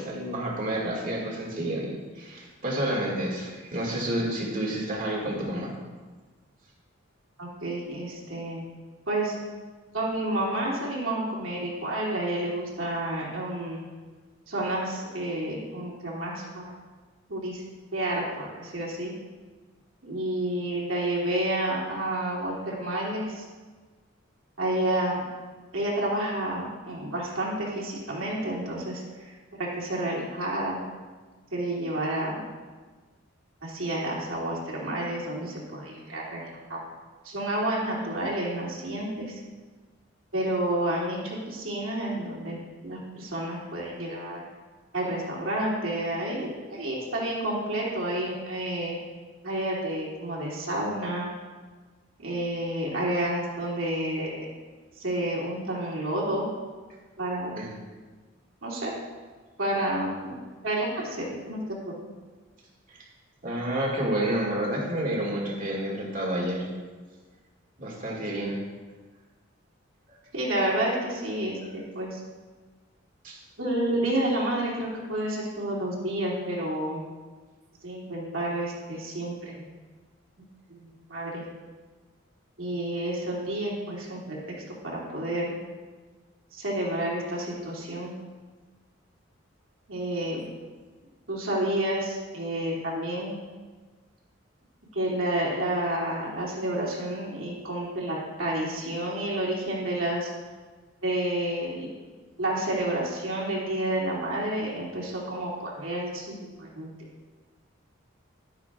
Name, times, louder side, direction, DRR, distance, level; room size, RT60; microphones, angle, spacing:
voice 1, 0.0-5.7 57.6-57.8 62.9-63.0 63.4-66.7 67.8-68.6 71.6-71.7 73.2-73.4, right 1 dB, 40° right, -2 dB, 2.1 m, -29 dB
voice 2, 7.4-8.6 9.1-9.4 9.9-13.8 14.5-16.7 17.3-17.6 17.9-19.1 20.0-23.4 24.6-25.2 25.7-30.8 31.5-32.4 33.6-36.8 37.2-39.4 40.3-42.6 42.8-44.4 44.9-49.0 49.4-51.3 52.2-54.5 55.0-56.4 57.2-57.6 58.6-58.9 59.6-60.4 60.6-62.1 70.3-72.2 73.6-77.0 77.8-79.6 80.7-81.4 82.6-85.6 86.5-88.1 89.9-90.4 91.3-93.3 94.9-100.3 101.0-101.9 102.4-107.1, right 1 dB, 75° right, -5 dB, 2.8 m, -30 dB
11.5 x 10.5 x 2.4 m, 1.4 s
head